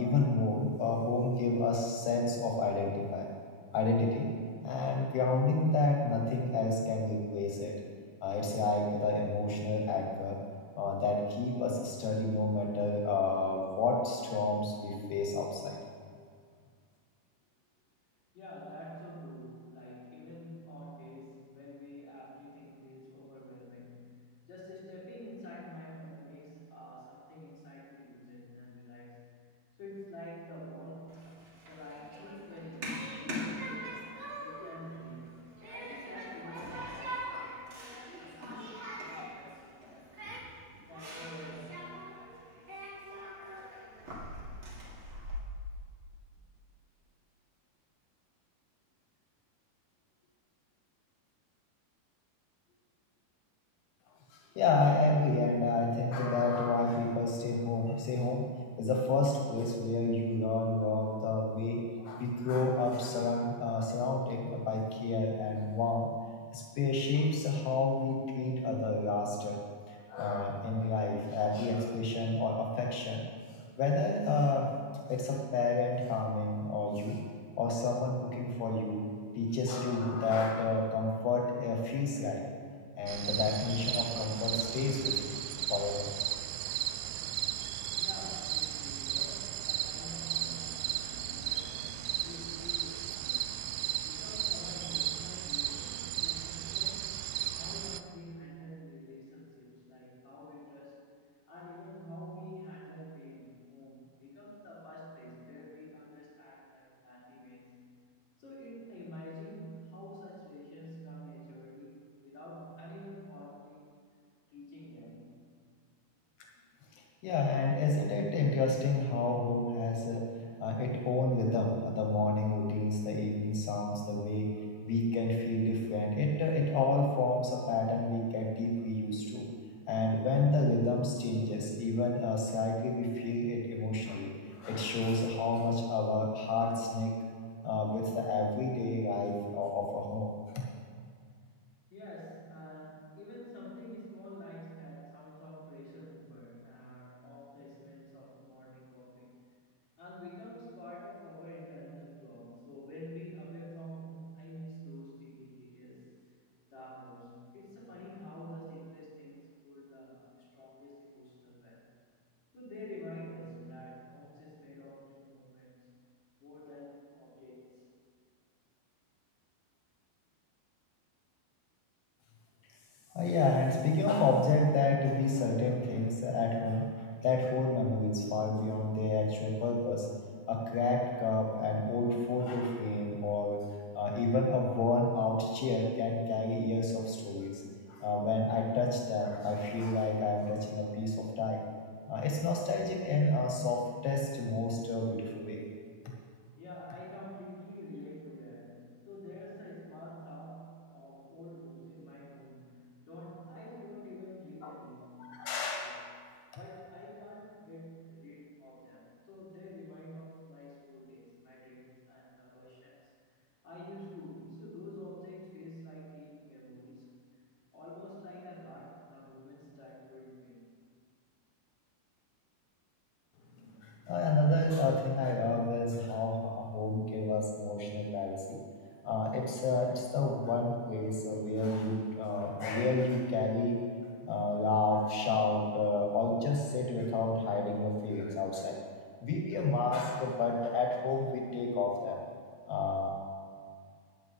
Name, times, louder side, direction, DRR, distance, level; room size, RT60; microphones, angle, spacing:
voice 1, 0.0-3.3 3.7-4.3 4.6-7.8 8.2-10.4 10.8-15.8 54.3-58.5 58.8-66.1 66.5-69.6 69.9-73.3 73.7-74.7 75.1-77.2 77.6-79.0 79.4-82.4 83.0-85.4 85.7-86.1 116.9-120.3 120.6-124.5 124.8-129.5 129.9-137.2 137.6-140.7 173.1-180.1 180.5-183.6 183.9-187.6 187.9-191.6 192.1-195.6 196.0-196.1 204.6-204.7 205.3-205.9 223.6-228.6 229.0-233.8 234.2-238.8 239.2-242.2 242.7-243.1, left 3 dB, 90° left, 1 dB, 3.2 m, -30 dB
voice 2, 18.3-29.3 29.8-40.4 40.9-42.1 88.0-93.7 94.0-97.2 97.5-101.1 101.5-107.8 108.4-113.9 114.5-115.3 141.9-149.4 150.0-156.1 156.7-161.9 162.5-165.9 166.4-167.8 196.6-206.0 206.5-213.0 213.3-217.1 217.7-220.6, equal, 45° left, -7 dB, 4.8 m, -48 dB
Human group actions, 31.1-45.4, equal, 35° right, 2.4 m, -43 dB
sound 1, 83.1-98.0, right 14 dB, 85° right, 2.5 m, -35 dB
13.5 x 5.9 x 9.4 m, 2.1 s
omnidirectional pair, 4.7 m